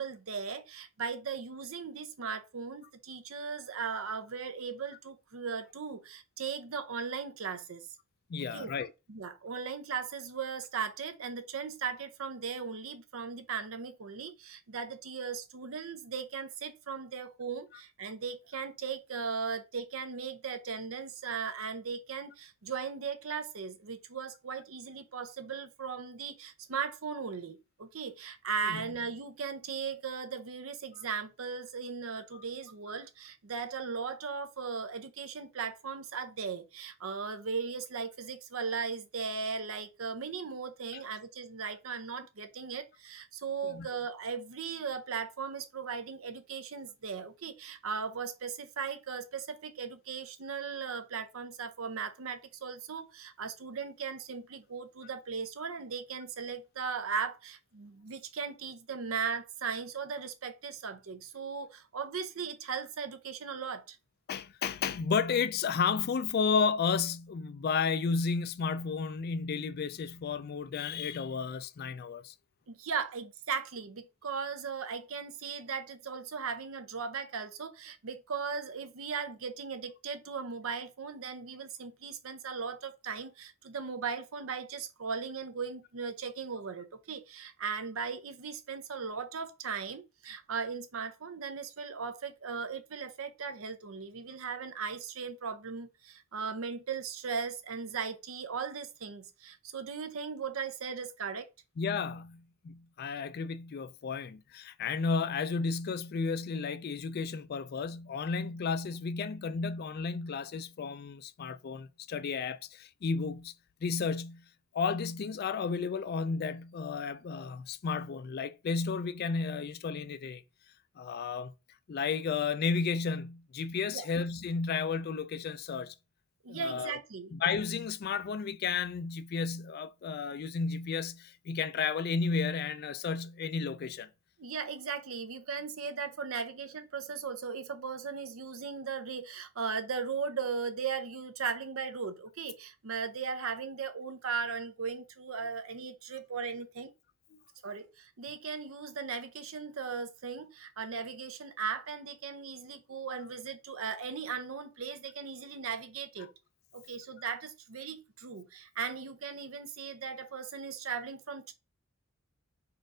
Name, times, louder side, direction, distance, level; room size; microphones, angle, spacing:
voice 1, 0.0-7.9 8.5-8.7 9.1-64.0 72.7-101.5 123.9-124.1 126.4-127.3 134.4-146.9 147.6-156.3 156.7-161.5, right 5 dB, 70° right, 0.7 m, -37 dB
voice 2, 8.3-8.9 28.6-28.9 32.3-32.4 43.6-43.9 64.3-72.3 101.8-113.5 113.8-114.4 114.7-120.4 121.0-121.5 121.9-125.9 126.5-127.0 127.3-134.1 147.3-147.4, left 5 dB, 45° left, 0.3 m, -33 dB
4.3 x 2.6 x 4.8 m
head